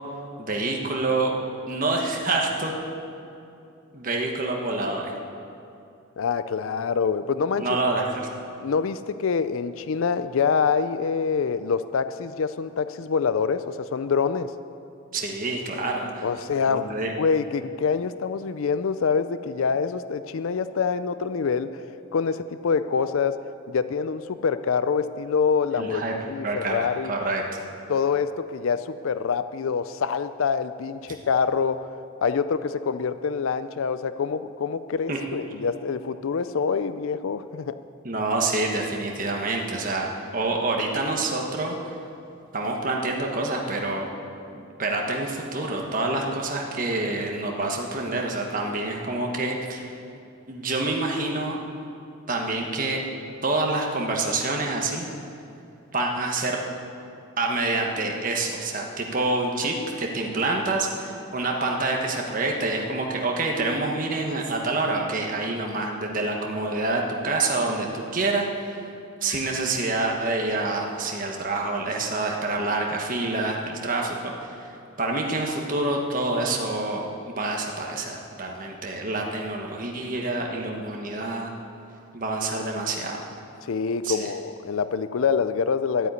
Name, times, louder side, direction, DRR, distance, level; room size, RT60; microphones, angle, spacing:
voice 1, 0.4-1.3 1.7-2.7 3.9-5.1 7.6-8.3 15.1-16.2 16.7-17.1 25.8-26.1 26.4-27.6 35.1-35.2 38.0-42.0 42.5-44.0 44.5-50.0 50.5-51.6 52.3-53.0 53.4-55.0 55.9-56.6 57.4-68.9 69.2-81.5 82.1-83.2 84.0-84.3, right 2 dB, 40° right, 0 dB, 1.3 m, -27 dB
voice 2, 6.2-7.7 8.6-14.5 16.2-16.9 17.2-21.8 22.1-23.4 23.7-26.0 26.3-27.1 27.9-31.9 32.2-37.8 83.7-86.1, left 5 dB, 75° left, 12 dB, 0.4 m, -25 dB
11.5 x 9.2 x 9.5 m, 2.7 s
head